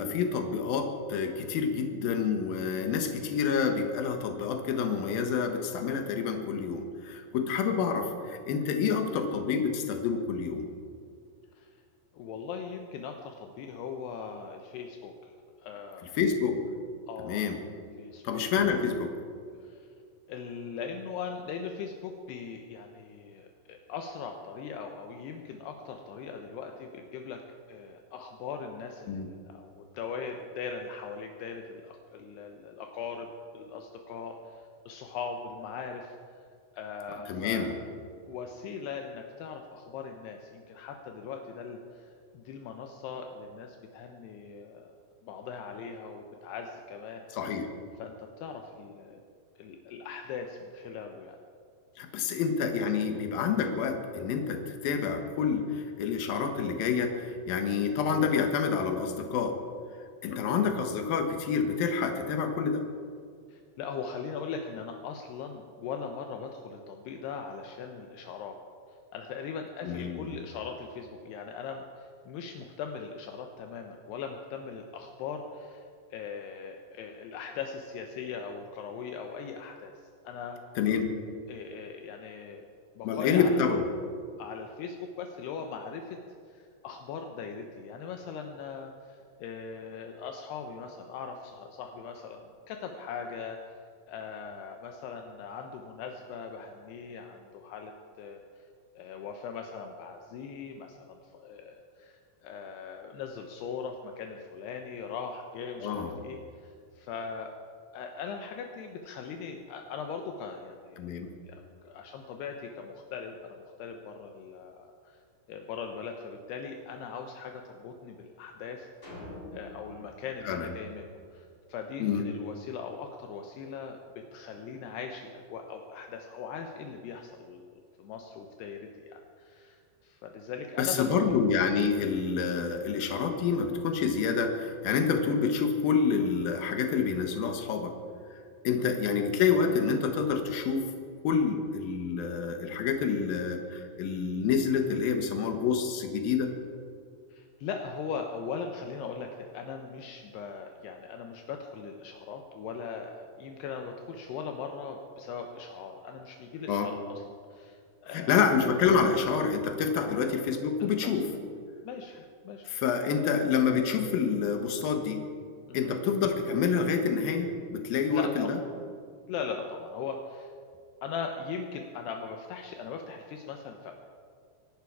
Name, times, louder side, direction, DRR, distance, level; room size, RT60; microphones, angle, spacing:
voice 1, 0.0-10.7 16.2-16.6 17.2-17.6 18.2-19.1 29.1-29.3 37.3-37.7 47.3-47.7 52.0-59.6 60.2-62.8 69.8-70.3 80.8-81.1 83.0-83.8 105.8-106.1 111.0-111.3 120.5-120.7 122.0-122.3 130.8-137.9 138.6-140.8 141.2-146.5 156.7-156.9 158.1-161.2 162.7-165.2 165.7-168.6, left 6 dB, 65° left, 5 dB, 2.5 m, -28 dB
voice 2, 12.1-15.3 15.6-16.1 17.1-17.6 18.0-18.9 19.6-19.9 20.3-27.4 27.7-36.2 36.7-37.8 38.3-44.9 45.2-47.6 48.0-49.2 49.6-51.4 52.1-52.4 60.2-60.5 63.5-68.6 68.9-75.8 76.1-80.0 80.2-80.6 81.5-82.7 83.0-83.8 84.4-86.2 86.5-93.8 94.1-97.9 98.2-98.7 99.0-107.5 107.9-111.1 111.4-115.2 115.5-119.2 119.5-127.6 128.0-131.4 138.8-139.0 147.3-157.2 157.5-158.4 160.0-160.2 160.8-161.2 161.8-162.2 162.4-162.7 165.7-165.9 168.1-168.6 169.3-170.5 171.0-173.9, left 6 dB, 80° left, 4 dB, 2.4 m, -40 dB
sound 1, 119.0-121.5, left 1 dB, 25° left, 4.3 m, -46 dB
25.0 x 12.0 x 4.7 m, 2.2 s
omnidirectional pair, 5.8 m